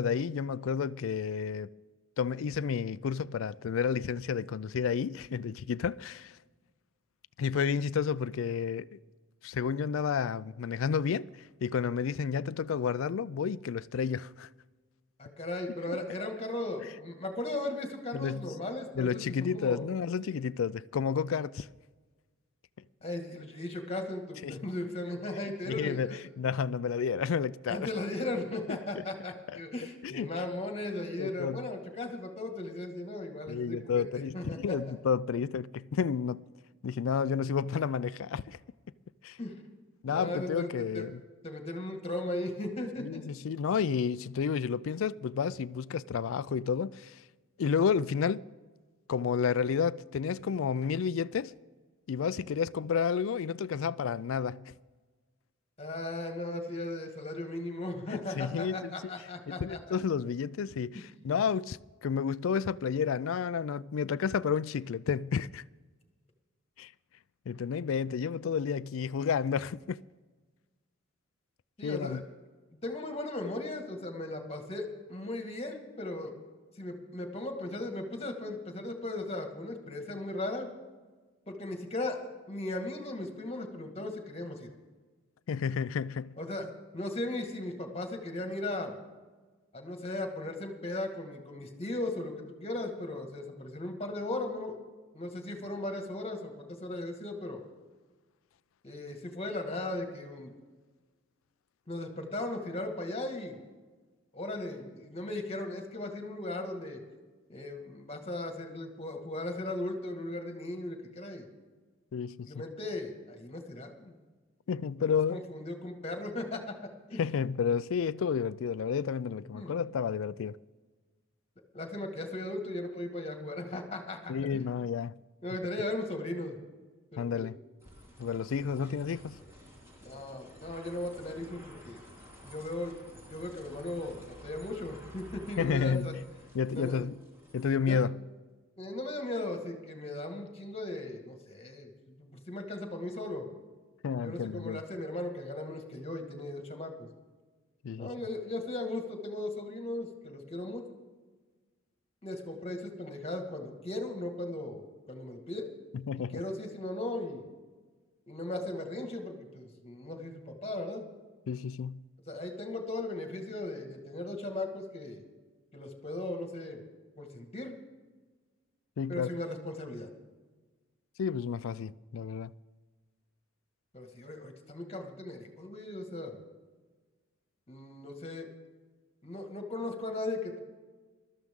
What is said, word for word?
De ahí yo me acuerdo que tomé, hice mi curso para tener la licencia de conducir ahí, de chiquito. Y fue bien chistoso porque según yo andaba manejando bien y cuando me dicen ya te toca guardarlo, voy y que lo estrello. Ah, caray, pero era, era un carro. Me acuerdo de haber visto De carros los, normales, de pero los estos que son chiquititos, como. no, son chiquititos, de- como go-karts. Ay, y chocaste en tu, Sí. en tu examen. Ay, Y me- terrible. no, no me la dieron, me la Ah, quitaron. te la dieron. Qué, qué mamones Yo ayer. todo, Bueno, chocaste con toda tu licencia, ¿no? Igual es sí, así yo todo porque. triste, todo triste porque no, dije, no, yo no sirvo para manejar. No, No, pero te te, digo te, te, que te metieron un trauma ahí. sí, sí, sí, no, y si te digo, y si lo piensas, pues vas y buscas trabajo y todo. Y luego al final, como la realidad, tenías como mil billetes y vas y querías comprar algo y no te alcanzaba para nada. Ah, no, así es de salario mínimo. Sí, sí, sí. Y tenía todos los billetes y no, es que me gustó esa playera. No, no, no, mi otra casa para un chicle, ten. Y te no inventes, llevo todo el día aquí jugando. Sí, Sí, o no. sea, tengo muy buenas memorias, o sea, me la pasé muy bien, pero si me, me pongo a pensar, me puse a después- pensar después, o sea, fue una experiencia muy rara, porque ni siquiera ni a mí ni a mis primos nos preguntaron si queríamos ir. O sea, no sé ni si mis papás se querían ir a, a, no sé, a ponerse en peda con, mi- con mis tíos o lo que tú quieras, pero se desaparecieron un par de horas, ¿no? No sé si fueron varias horas o cuántas horas haya sido, pero eh, sí fue de la nada, de que um, nos despertaron, nos tiraron para allá y órale, y no me dijeron, es que va a ser un lugar donde eh, vas a hacer, jugar a ser adulto en un lugar de niños, lo que quieras. Sí, sí, sí. Simplemente ahí nos tiraron. No nos Pero, confundió con perro. pero sí, estuvo divertido. La verdad, yo también de lo que me acuerdo estaba divertido. Lástima que ya soy adulto y ya no puedo ir para allá a Sí, jugar. no, ya. Me gustaría llevar a mis sobrinos, pero pues, Ándale. Pues los hijos, ¿no tienes hijos? no, no, yo no voy a tener hijos porque yo veo, yo veo que mi hermano batalla mucho y no me da, o sea, Ya te, no ya te, me, ya te dio ya, miedo. eh, no me da miedo, así que me da un chingo de, no sé, por si me alcanza para mí solo. Yo no sé Entiendo, cómo le entiendo. hace mi hermano que gana menos que yo y tiene dos chamacos. Sí, sí, No, yo, sí. yo estoy a gusto, tengo dos sobrinos que los quiero mucho. Les compré sus pendejadas cuando quiero, no cuando, cuando me lo piden. Si quiero, sí, si no, no. Y, y no me hace berrinche porque pues no soy su papá, ¿verdad? Sí, sí, sí. O sea, ahí tengo todo el beneficio de, de tener dos chamacos que, que los puedo, no sé, consentir, Sí, pero sin claro. la responsabilidad. Sí, pues es más fácil, la verdad. Pero sí, ahorita ahorita está muy cabrón tener hijos, güey, o sea, mm, no sé, no, no conozco a nadie que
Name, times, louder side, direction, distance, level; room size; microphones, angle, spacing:
voice 1, 0.0-1.7 2.2-6.3 7.4-9.0 9.4-11.3 11.6-14.5 15.9-16.0 18.1-18.5 19.0-21.7 24.4-24.6 25.6-27.9 28.7-28.8 29.5-29.6 30.0-30.3 31.2-31.7 33.5-36.4 36.8-38.6 39.2-39.4 40.0-41.2 43.0-47.2 47.6-48.4 49.1-51.5 52.1-54.7 58.1-59.1 59.5-65.6 66.8-66.9 67.5-70.0 71.8-72.2 85.5-86.4 112.1-112.6 114.7-115.4 117.2-120.6 124.3-125.2 127.2-127.6 128.2-129.4 135.6-136.2 136.5-137.1 137.5-138.2 144.0-144.8 147.8-148.1 155.9-156.4 161.5-162.0 169.0-169.3 171.2-172.5, left 6 dB, 75° left, 0.4 m, -31 dB
voice 2, 15.2-19.8 23.0-26.3 27.7-34.8 39.4-39.6 40.1-40.7 40.9-41.1 41.4-43.2 55.8-60.0 60.9-61.0 71.8-72.2 72.7-76.3 76.8-80.7 81.5-82.2 82.5-84.7 86.4-86.7 86.9-88.9 89.7-94.8 95.1-97.6 98.8-100.5 101.9-103.6 104.3-107.0 107.5-111.5 112.5-114.1 115.3-116.7 117.1-117.2 119.5-119.7 121.7-124.7 125.4-126.6 127.1-127.5 130.0-132.0 132.4-133.0 133.3-136.1 136.7-137.1 137.9-138.0 138.8-143.5 144.2-147.1 148.0-150.8 152.2-155.7 156.3-157.5 158.3-161.0 162.3-165.2 165.7-166.8 167.2-167.8 169.1-170.1 173.9-176.4 177.7-178.5 179.2-180.6, left 2 dB, 30° left, 1.8 m, -37 dB
sound 1, 127.8-137.8, equal, 15° right, 3.0 m, -52 dB
21.0 x 13.0 x 3.7 m
head